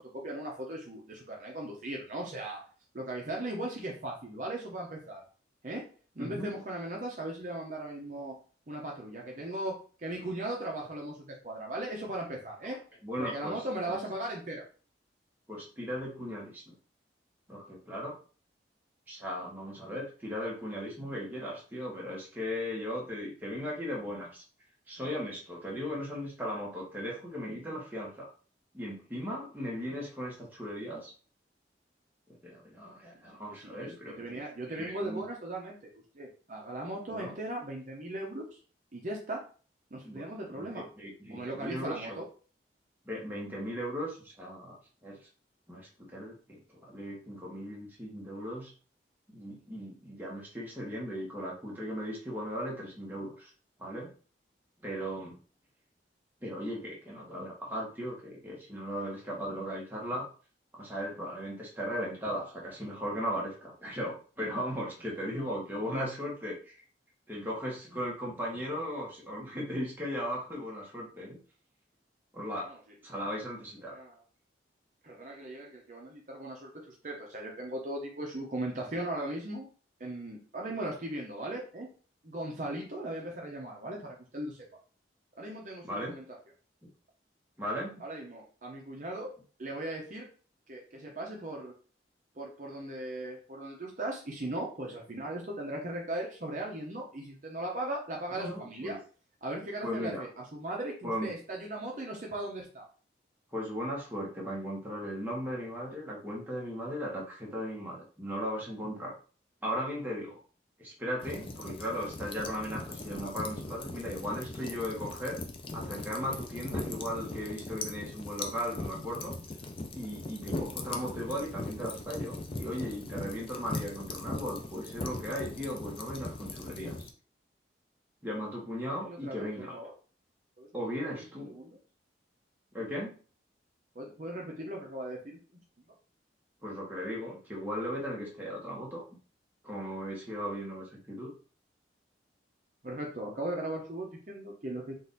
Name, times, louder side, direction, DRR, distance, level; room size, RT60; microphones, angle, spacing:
voice 1, 0.0-2.6 2.9-5.2 5.6-5.8 6.1-8.3 8.7-9.7 10.0-12.8 13.2-14.6 33.5-38.6 38.9-39.4 39.9-40.8 41.3-42.2 72.7-72.8 73.9-74.2 75.0-79.7 80.0-81.9 82.2-84.6 85.4-86.2 88.0-89.3 89.6-90.3 90.7-91.7 92.4-99.0 99.4-102.8 129.1-129.9 130.6-130.7 130.9-131.1 131.5-131.8 133.9-135.4 142.8-145.0, right 1 dB, 45° right, -1 dB, 0.7 m, -38 dB
voice 2, 6.2-6.5 13.0-13.9 15.5-16.6 17.5-18.1 19.1-24.4 24.9-28.3 28.7-31.1 32.3-34.4 34.7-35.2 37.1-37.3 40.0-40.2 40.5-42.2 43.0-44.8 45.0-45.2 45.7-48.7 49.3-53.5 53.8-54.1 54.8-55.3 56.4-60.3 60.7-66.8 67.3-71.4 72.3-72.7 73.0-74.0 85.8-86.1 87.6-88.0 98.3-99.0 99.8-100.2 101.0-101.3 103.5-109.1 109.6-110.4 110.8-115.4 115.7-119.3 119.9-127.0 128.2-129.7 130.7-131.5 132.7-133.1 136.6-139.0 139.6-141.3, equal, 10° right, -4 dB, 1.2 m, -37 dB
sound 1, 111.2-127.1, left 2 dB, 30° left, 0.4 m, -40 dB
3.9 x 2.5 x 3.9 m, 0.39 s
head